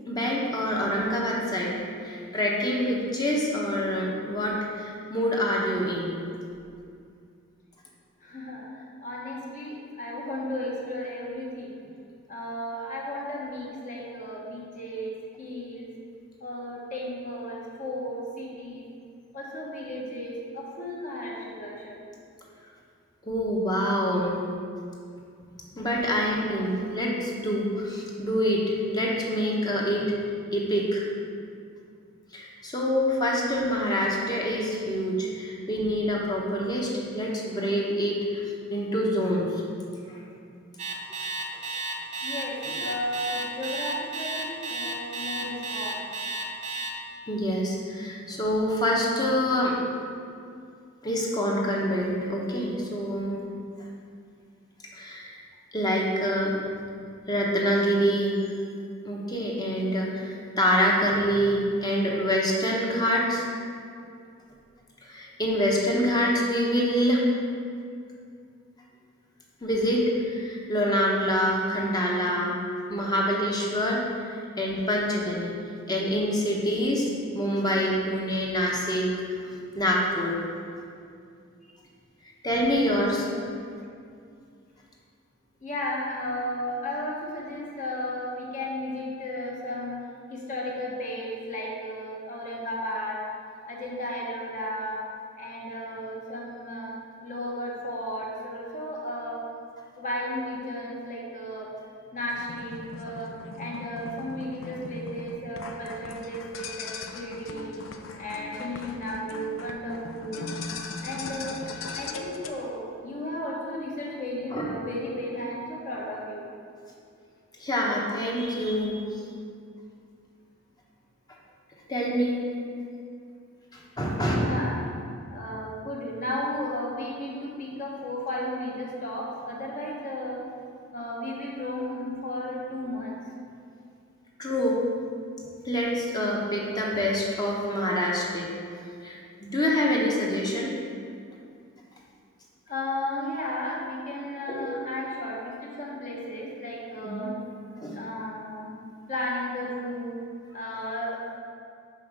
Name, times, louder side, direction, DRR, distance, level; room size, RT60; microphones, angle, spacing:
voice 1, 0.1-6.1 23.2-24.4 25.8-30.1 30.5-31.0 32.3-38.4 38.7-39.6 40.1-40.2 42.7-42.9 47.3-49.7 51.0-53.4 54.9-55.3 55.7-56.7 57.3-58.4 59.0-63.4 65.1-67.2 69.6-72.6 72.9-75.5 75.9-77.1 77.3-80.3 82.4-83.3 114.5-114.7 117.6-119.2 121.9-122.4 123.7-124.5 134.4-134.8 135.6-138.5 139.0-140.7 144.5-144.7 147.0-147.3 147.8-148.0, equal, 20° left, -3 dB, 1.0 m, -26 dB
voice 2, 8.2-11.8 12.3-15.9 16.4-18.9 19.3-22.0 42.2-46.1 85.6-90.0 90.3-93.2 93.6-95.0 95.4-99.4 100.0-101.7 102.1-107.8 108.2-110.5 111.0-111.6 111.9-116.5 124.3-124.8 125.3-130.4 130.9-133.2 142.7-147.3 147.9-148.8 149.1-150.1 150.5-151.4, left 1 dB, 40° left, -3 dB, 1.2 m, -34 dB
Alarm, 40.8-46.9, right 3 dB, 35° right, 0.7 m, -32 dB
sound 1, 102.3-112.5, left 3 dB, 75° left, 0.5 m, -39 dB
5.6 x 4.4 x 6.3 m, 2.4 s
head